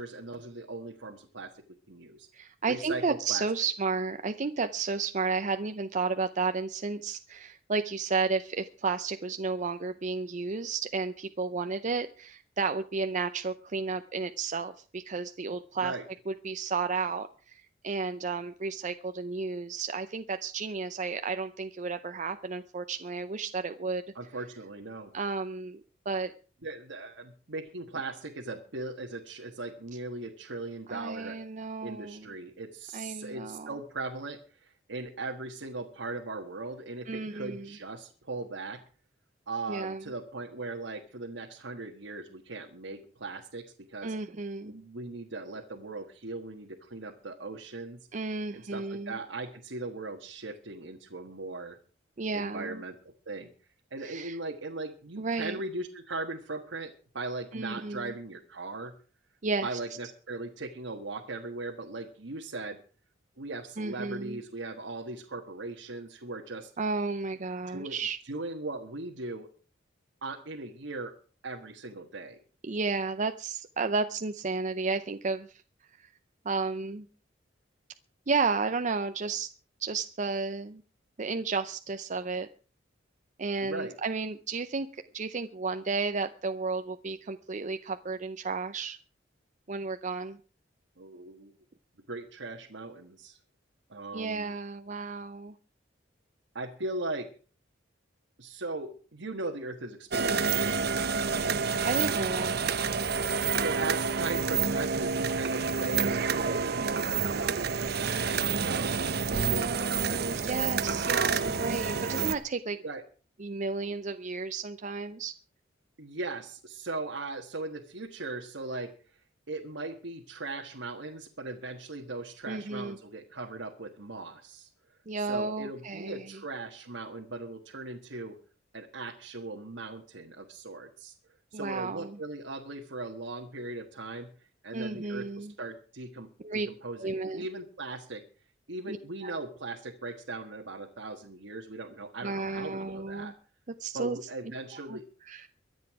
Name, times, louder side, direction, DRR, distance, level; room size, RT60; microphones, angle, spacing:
voice 1, 0.0-2.3 2.7-3.5 15.8-16.1 24.1-25.1 26.6-31.4 31.8-38.8 39.5-44.1 44.7-48.1 48.5-51.8 52.3-52.9 53.3-53.5 53.9-59.0 59.6-62.8 63.4-66.7 67.7-68.0 68.2-69.5 70.2-71.1 71.4-72.4 83.6-84.0 91.0-91.5 92.1-93.4 93.9-94.5 96.5-97.3 98.4-100.7 103.6-110.3 111.1-111.4 112.8-113.0 116.0-118.9 119.5-124.7 125.2-128.4 128.7-131.1 131.5-134.3 134.6-138.2 138.7-143.3 143.9-145.0, right 2 dB, 85° right, 1 dB, 1.6 m, -39 dB
voice 2, 2.3-15.9 16.3-24.0 25.1-25.8 26.1-26.3 30.9-32.3 32.9-33.8 37.1-37.8 39.7-40.0 44.0-44.8 48.1-49.2 52.2-52.8 54.0-54.4 55.2-55.6 57.5-58.1 59.4-59.8 63.8-64.4 66.8-68.2 72.7-75.6 75.9-76.1 76.4-77.1 78.3-79.5 79.8-80.8 81.2-82.5 83.4-89.0 89.7-90.4 94.1-95.5 101.8-102.6 109.3-112.8 113.4-115.3 122.5-123.0 125.1-126.2 131.5-132.2 134.7-135.5 136.4-136.7 137.0-137.4 138.9-139.0 139.2-139.4 142.2-143.3 143.8-144.2 144.7-145.0 145.3-145.5, right 4 dB, 40° right, 8 dB, 0.6 m, -32 dB
sound 1, 100.1-112.3, right 5 dB, 60° right, 1.0 m, -28 dB
23.5 x 8.3 x 4.8 m, 0.40 s
head